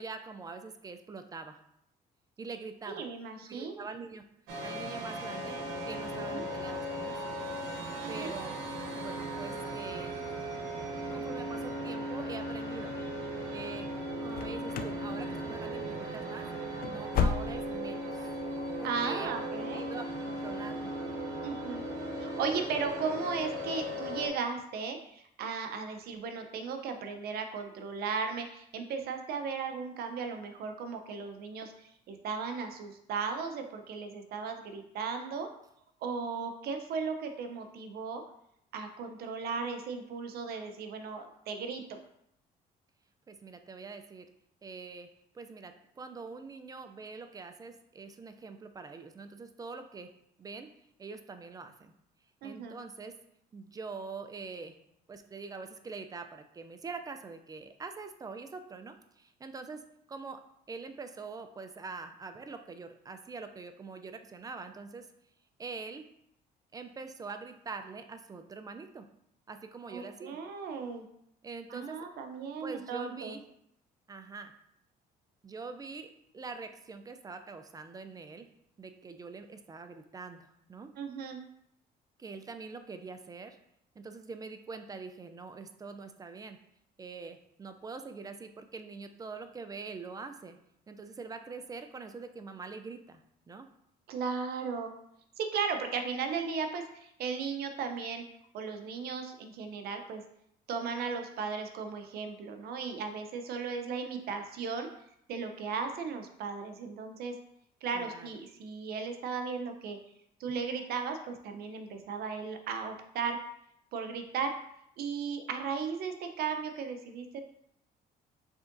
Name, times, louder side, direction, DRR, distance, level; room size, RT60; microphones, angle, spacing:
voice 1, 0.0-1.6 2.4-3.1 3.4-4.2 4.6-5.6 5.9-7.2 8.1-8.5 9.0-10.1 11.1-13.0 13.5-13.9 14.2-16.5 16.8-18.3 18.8-19.3 19.6-21.0 43.3-44.3 44.6-50.1 50.4-50.7 51.0-51.9 52.4-53.1 53.5-54.8 55.1-60.4 60.7-65.1 65.6-66.0 66.7-69.1 69.5-70.4 71.4-72.0 72.6-73.4 74.1-74.5 75.4-78.5 78.8-80.9 82.2-83.6 84.0-86.6 87.0-90.6 90.9-93.2 93.5-93.7 107.9-108.3, right 4 dB, 20° right, 8 dB, 0.4 m, -44 dB
voice 2, 2.9-3.8 6.2-6.5 8.0-8.4 18.8-19.8 21.4-21.8 22.2-35.5 36.0-38.2 38.7-42.0 52.4-52.8 69.9-71.1 71.7-73.4 81.0-81.4 94.1-94.9 95.4-98.2 98.5-100.2 100.7-104.9 105.3-107.3 107.8-110.0 110.4-113.4 113.9-114.5 115.0-117.4, right 5 dB, 70° right, 6 dB, 0.6 m, -36 dB
sound 1, 4.5-24.3, right 1 dB, 90° right, 1.0 m, -37 dB
sound 2, 14.3-15.0 15.3-15.7 16.0-16.2 16.6-17.9 18.2-18.3 18.8-18.9, left 6 dB, 60° left, 0.4 m, -32 dB
4.9 x 3.6 x 2.6 m, 0.74 s
cardioid pair, 110°, 17 cm